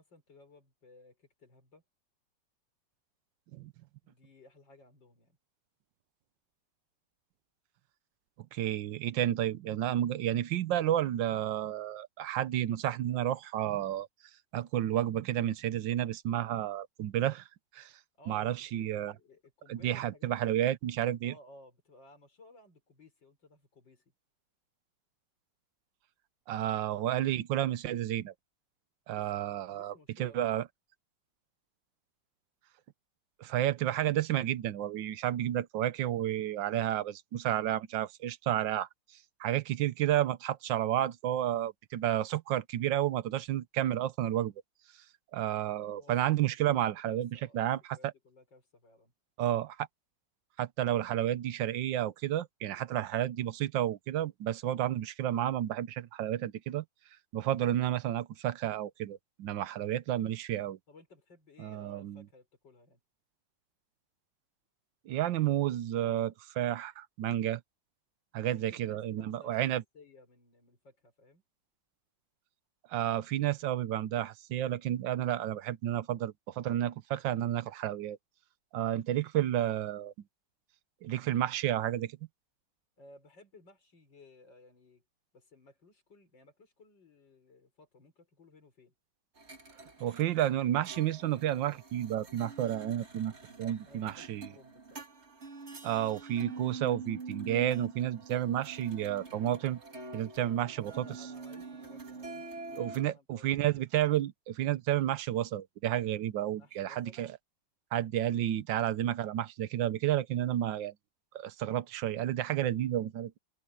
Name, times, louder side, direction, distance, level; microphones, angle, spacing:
voice 1, 0.0-1.8 4.0-5.4 18.2-20.6 21.2-24.0 29.1-30.6 46.0-47.7 47.9-49.1 60.9-63.0 68.4-71.4 83.0-85.0 85.3-88.9 93.9-95.1 100.8-103.8 106.6-107.3, left 2 dB, 80° left, 5.9 m, -58 dB
voice 2, 8.5-14.1 14.5-17.5 17.7-17.9 18.3-19.1 19.7-21.3 26.5-28.3 29.1-30.7 33.4-38.9 39.4-44.5 45.3-48.0 49.4-49.9 50.6-56.8 57.3-60.8 61.6-62.2 65.1-67.6 68.3-69.8 72.9-78.2 78.7-80.1 81.0-82.2 90.0-93.3 93.6-94.5 95.8-99.8 100.1-101.1 102.8-107.3 107.9-110.9 111.3-113.4, right 12 dB, 85° right, 1.5 m, -31 dB
sound 1, 89.4-103.0, right 4 dB, 40° right, 2.2 m, -46 dB
omnidirectional pair, 2.0 m